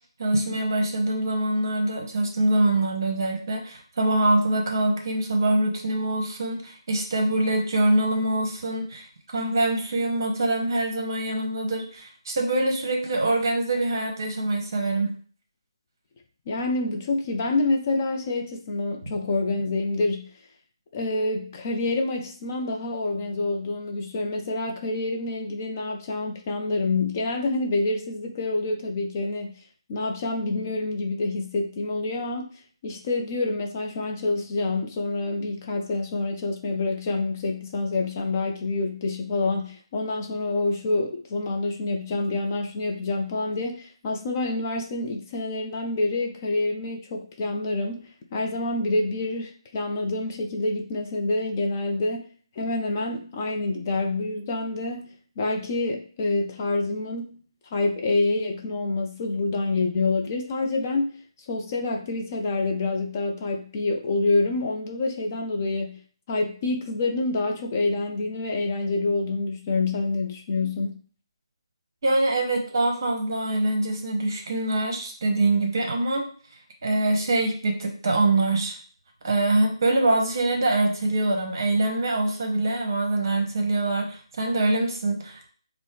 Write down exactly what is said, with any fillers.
Çalışmaya başladığım zamanlarda, çalıştığım zamanlarda özellikle sabah altıda kalkayım, sabah rutinim olsun, işte bullet journal'ım olsun, kahvem, suyum, mataram her zaman yanımdadır. İşte böyle sürekli organize bir hayat yaşamayı severim. Yani bu çok iyi. Ben de mesela şey açısından çok organizeyimdir. Ee, kariyerim açısından daha organize olduğumu düşünüyorum. Mesela kariyerimle ilgili ne yapacağımı planlarım. Genelde hani belirsizlikler oluyor tabii ki. Hani ne yapacağımı bilmiyorum gibi de hissettiğim oluyor ama işte diyorum mesela şu an çalışacağım. Sonra birkaç sene sonra çalışmaya bırakacağım. Yüksek lisans yapacağım. Belki bir yurt dışı falan. Ondan sonra o şu zamanda şunu yapacağım. Bir yandan şunu yapacağım falan diye. Aslında ben üniversitenin ilk senelerinden beri kariyerimi çok planlarım. Her zaman birebir planladığım şekilde gitmese de genelde hemen hemen aynı gider. Bu yüzden de belki e, tarzımın Type A'ye yakın olması buradan geliyor olabilir. Sadece ben sosyal aktivitelerde birazcık daha Type B oluyorum. Onda da şeyden dolayı Type B kızlarının daha çok eğlendiğini ve eğlenceli olduğunu düşünüyorum. Sen ne düşünüyorsun? Yani evet, daha fazla eğlencesine düşkünler dediğin gibi ama e, şey bir tık da onlar e, böyle bazı şeyleri de erteliyorlar ama eğlenme olsa bile bazen erteliyorlar. Sen de öyle misin?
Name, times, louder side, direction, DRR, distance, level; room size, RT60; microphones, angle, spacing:
voice 1, 0.2-9.1 9.3-15.1 72.0-76.2 76.8-78.8 79.2-85.5, right 2 dB, 40° right, 2 dB, 0.9 m, -24 dB
voice 2, 16.5-20.3 20.9-29.5 29.9-32.5 32.8-52.3 52.6-57.4 57.7-61.1 61.5-66.0 66.3-71.0, left 2 dB, 25° left, 2 dB, 0.4 m, -27 dB
5.2 x 2.0 x 3.1 m, 0.43 s
figure-of-eight pair, 150°, 3 cm